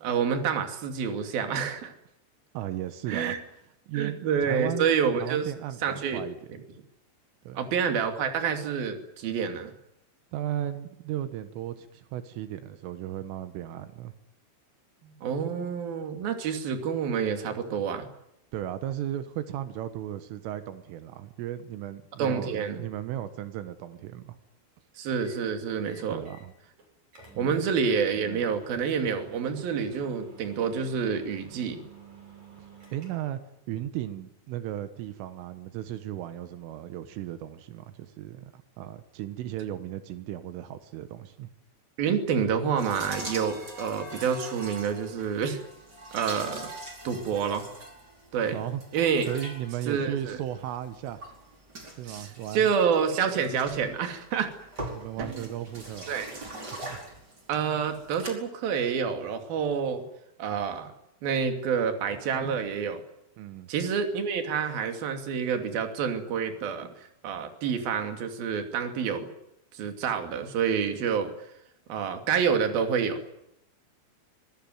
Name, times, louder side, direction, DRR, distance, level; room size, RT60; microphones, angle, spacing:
voice 1, 0.0-1.9 3.1-3.4 3.9-5.5 5.8-6.3 6.5-6.6 7.6-9.7 15.0-18.1 22.2-22.8 25.0-26.2 27.4-31.8 42.0-45.6 46.1-46.7 47.0-47.7 48.3-48.6 48.9-49.3 49.9-50.4 52.0-54.5 55.2-55.5 56.1-56.3 57.5-60.0 60.4-60.9 61.2-63.0 63.7-69.3 69.7-71.3 71.9-73.2, right 6 dB, 55° right, 6 dB, 4.2 m, -28 dB
voice 2, 2.5-3.4 3.9-4.9 5.2-6.4 7.5-7.7 10.3-14.1 18.5-22.5 22.8-24.4 26.1-26.5 27.4-27.6 32.9-33.4 33.7-41.5 48.5-48.8 49.3-51.2 52.0-52.7 54.9-56.1 56.7-57.0 63.4-63.7, right 12 dB, 85° right, 11 dB, 4.0 m, -35 dB
sound 1, 25.2-25.4 25.9-26.5 26.8-26.9 27.1-33.4, right 5 dB, 35° right, 7.6 m, -52 dB
sound 2, 42.8-58.3, right 1 dB, 20° right, 4.9 m, -42 dB
24.0 x 19.5 x 9.4 m, 0.80 s
omnidirectional pair, 5.6 m